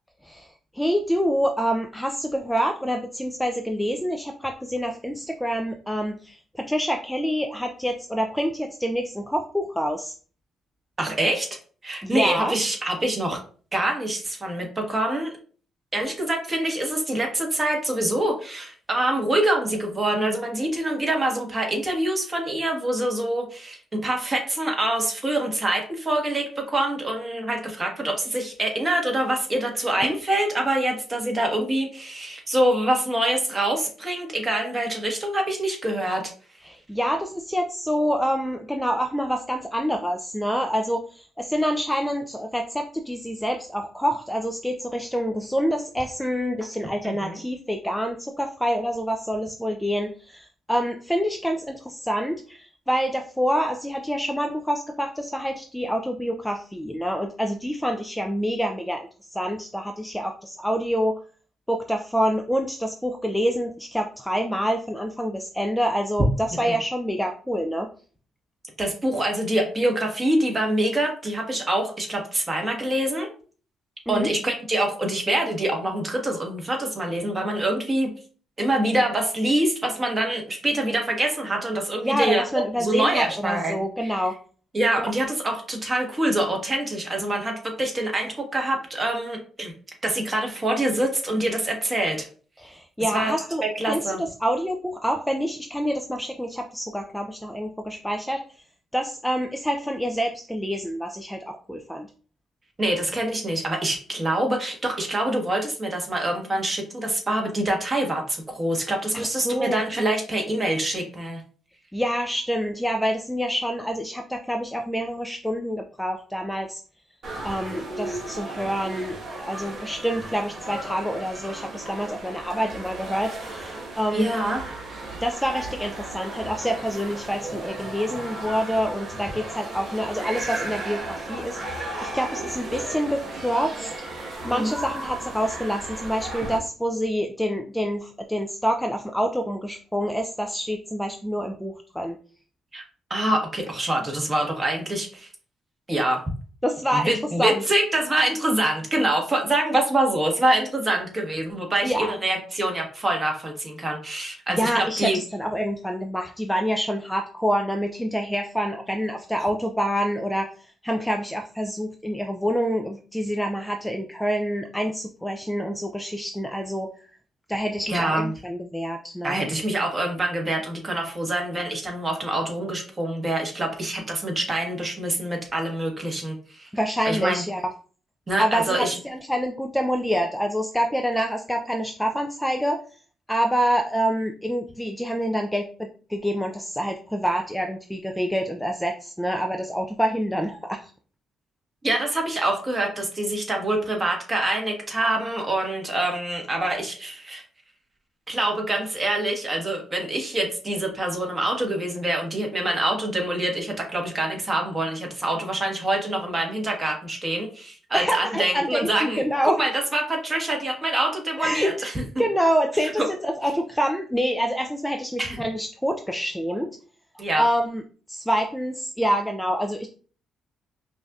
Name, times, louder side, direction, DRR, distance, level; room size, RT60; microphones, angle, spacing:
voice 1, 0.2-10.1 12.0-12.5 30.0-30.2 36.7-61.2 61.7-67.9 74.1-74.3 82.0-84.4 85.0-85.1 92.6-98.4 98.9-102.1 109.1-109.8 111.9-116.8 117.4-124.3 125.2-133.9 134.4-142.2 146.6-147.1 147.4-147.6 151.8-152.1 154.5-160.5 160.8-167.0 167.5-169.4 176.7-177.6 178.4-182.8 183.3-190.9 207.9-209.6 211.4-211.7 212.2-216.7 217.4-217.8 218.1-219.9, equal, 5° left, 4 dB, 0.4 m, -27 dB
voice 2, 11.0-11.5 11.8-13.4 13.7-15.3 15.9-36.2 47.0-47.4 66.5-66.7 68.8-73.3 74.1-78.1 78.6-84.1 84.7-89.7 90.0-92.3 93.1-93.3 93.6-94.2 102.8-111.4 124.1-124.6 134.5-134.8 142.7-142.8 143.1-145.3 145.9-146.2 146.9-155.2 167.9-168.3 169.2-176.7 177.0-177.4 178.3-179.0 191.8-197.4 198.3-212.0 212.8-213.1 215.2-215.4 217.2-217.4, right 1 dB, 25° right, 1 dB, 1.3 m, -25 dB
sound 1, 117.2-136.6, right 2 dB, 55° right, 1.2 m, -35 dB
5.1 x 2.6 x 2.4 m, 0.41 s
cardioid pair, 90°, 0 cm